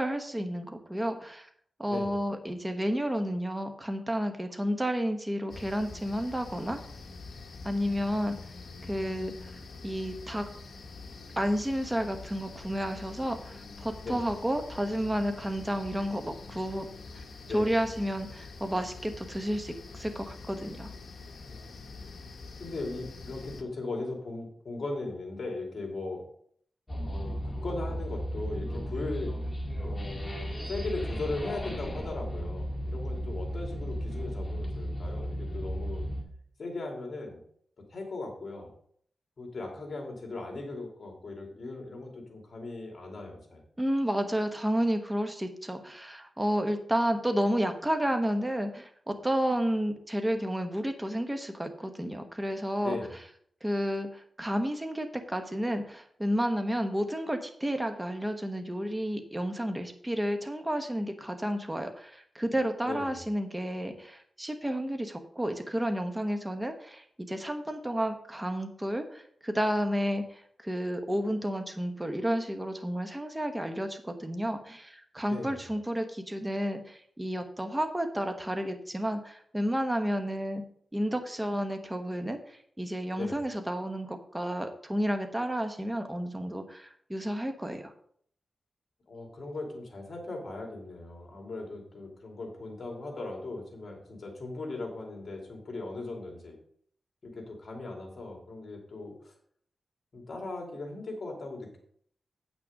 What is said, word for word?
할 수 있는 거고요. 네. 어 이제 메뉴로는요. 간단하게 전자레인지로 계란찜 한다거나 아니면 그 이 닭 안심살 같은 거 구매하셔서 네. 버터하고 다진 마늘, 간장 이런 거 넣고 네. 조리하시면 어 맛있게 또 드실 수 있을 것 같거든요. 근데 이 이렇게 또 제가 어디서 본 본 거는 있는데 이렇게 뭐 어 굽거나 하는 것도 이렇게 불 어 세기를 조절을 해야 된다고 하더라고요. 이런 거는 좀 어떤 식으로 기준을 잡으면 좋을까요? 이게 또 너무 세게 하면은 또 탈 것 같고요. 그리고 또 약하게 하면 제대로 안 익을 것 같고 이런 이런 이런 것도 좀 감이 안 와요 잘. 음 맞아요. 당연히 그럴 수 있죠. 어 일단 또 너무 약하게 하면은 어떤 재료의 경우에 물이 또 생길 수가 있거든요. 그래서 네. 그 감이 생길 때까지는 웬만하면 모든 걸 디테일하게 알려주는 요리 영상 레시피를 참고하시는 게 가장 좋아요. 그대로 네. 따라하시는 게 실패 확률이 적고 이제 그런 영상에서는 이제 삼 분 동안 강불 그다음에 그 오 분 동안 중불 이런 식으로 정말 상세하게 알려주거든요. 강불, 네. 중불의 기준은 이 어떤 화구에 따라 다르겠지만 웬만하면은 인덕션의 경우에는 이제 네. 영상에서 나오는 것과 동일하게 따라하시면 어느 정도 유사할 거예요. 어 그런 걸 좀 잘 살펴봐야겠네요. 아무래도 또 그런 걸 본다고 하더라도 정말 진짜 중불이라고 하는데 중불이 어느 정도인지 이렇게 또 감이 안 와서 그런 게 또 좀 따라하기가 힘들 것 같다고 느껴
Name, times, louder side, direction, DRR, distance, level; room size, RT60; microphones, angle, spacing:
voice 1, 0.0-1.5 1.8-6.8 7.6-8.4 8.8-9.5 9.8-10.5 11.4-16.9 17.1-17.2 17.5-20.9 43.8-53.0 53.6-80.6 80.9-87.9, equal, 10° right, 5 dB, 1.1 m, -31 dB
sound 1, 5.5-23.6, left 3 dB, 70° left, 1.1 m, -45 dB
voice 2, 21.4-22.1 22.6-26.2 27.0-29.3 29.8-36.0 36.6-37.4 37.9-38.7 39.4-43.6 52.8-53.1 62.8-63.2 75.3-75.6 83.1-83.4 89.1-96.6 97.2-99.3 100.1-101.8, left 2 dB, 55° left, 1 dB, 2.9 m, -38 dB
sound 2, 26.9-36.2, equal, 20° left, 2.1 m, -34 dB
8.5 x 6.1 x 5.2 m, 0.63 s
wide cardioid pair, 95°, 0 cm